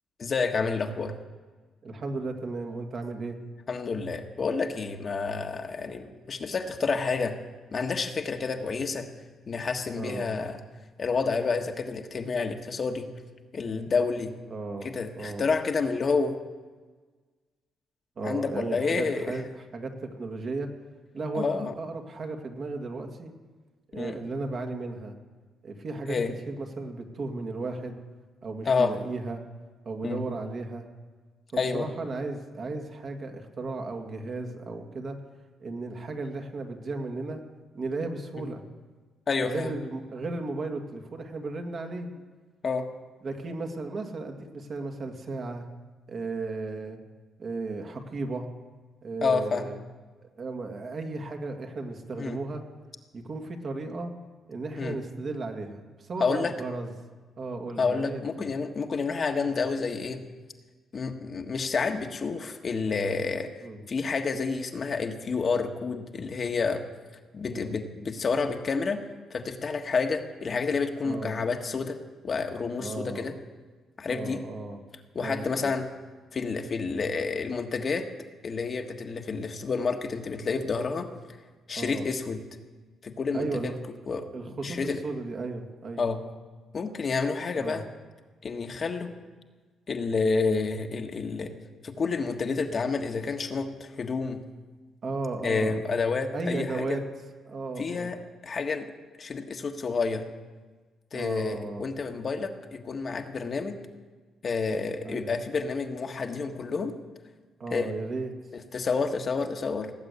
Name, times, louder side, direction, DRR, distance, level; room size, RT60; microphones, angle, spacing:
voice 1, 0.2-1.1 3.7-7.3 7.7-9.0 9.5-10.6 11.0-13.0 13.5-14.3 14.8-16.4 18.2-19.3 21.3-21.7 23.9-24.2 26.1-26.3 28.6-28.9 30.0-30.2 31.6-31.9 39.3-39.7 42.6-42.9 49.2-49.7 52.2-52.4 54.8-55.0 56.2-56.5 57.8-60.2 60.9-63.5 63.9-66.8 67.3-69.0 69.3-72.0 72.2-73.3 74.0-74.4 75.1-75.8 76.3-78.1 78.4-81.1 81.7-82.4 83.0-83.7 84.1-84.3 84.6-85.0 86.0-86.2 86.7-87.8 88.4-89.1 89.9-91.5 91.8-94.4 95.4-97.0 97.8-98.2 98.4-98.8 99.2-100.2 101.1-103.8 104.4-106.9 107.7-107.9 108.7-109.9, left 4 dB, 45° left, 4 dB, 1.5 m, -29 dB
voice 2, 1.8-3.4 10.0-10.4 14.5-15.5 18.2-19.5 19.7-20.7 21.1-23.3 23.9-25.2 25.6-26.2 26.5-28.0 28.4-29.4 29.9-30.9 31.5-35.2 35.6-37.4 37.7-38.6 39.4-42.1 43.2-45.7 46.1-47.0 47.4-48.5 49.0-49.8 50.4-52.6 53.1-54.1 54.5-56.9 57.4-58.5 63.6-63.8 67.5-67.7 71.0-71.4 72.8-73.3 74.1-74.8 75.2-75.8 81.8-82.1 83.3-83.7 84.3-86.1 87.5-87.8 95.0-95.8 96.3-97.0 97.5-98.1 101.1-101.9 105.0-105.3 107.6-108.3, right 3 dB, 50° right, 4 dB, 2.0 m, -35 dB
18.5 x 8.1 x 8.3 m, 1.4 s
cardioid pair, 90°, 0 cm